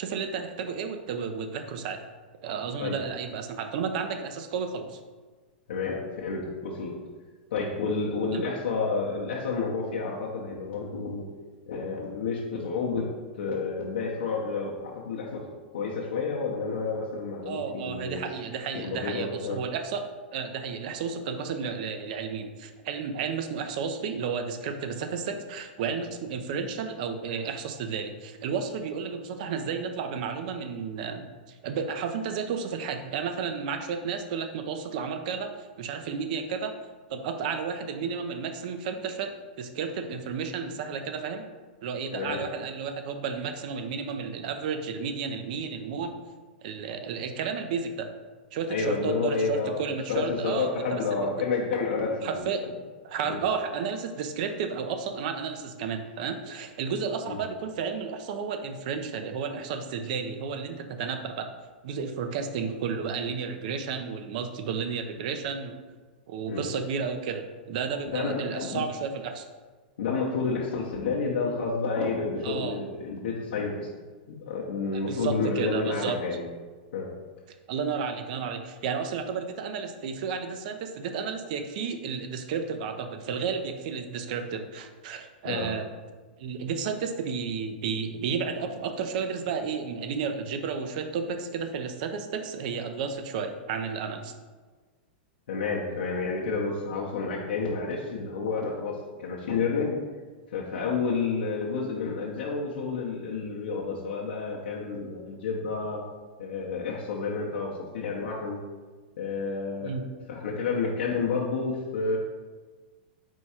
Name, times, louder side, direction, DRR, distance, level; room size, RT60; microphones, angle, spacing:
voice 1, 0.0-2.0 2.4-5.0 8.3-8.4 17.5-20.0 20.3-36.7 37.1-39.3 39.6-41.4 41.8-46.1 46.6-48.1 48.5-51.0 52.2-52.6 53.0-61.5 61.8-65.8 66.3-69.5 72.4-72.8 74.9-76.2 77.7-85.8 86.4-94.3 109.8-110.1, right 6 dB, 60° right, 7 dB, 0.5 m, -32 dB
voice 2, 5.7-6.9 7.5-11.3 11.7-13.1 13.3-15.4 15.7-18.3 18.7-19.6 42.1-42.4 48.7-49.8 50.1-52.5 53.3-53.4 57.3-57.4 66.5-66.6 68.1-68.8 70.0-73.9 74.3-76.5 76.9-77.1 85.4-85.7 95.5-100.0 100.5-106.0 106.4-108.6 109.2-109.9 110.3-112.2, left 4 dB, 75° left, -3 dB, 0.6 m, -30 dB
4.5 x 2.3 x 4.2 m, 1.4 s
hypercardioid pair, 115°, 5 cm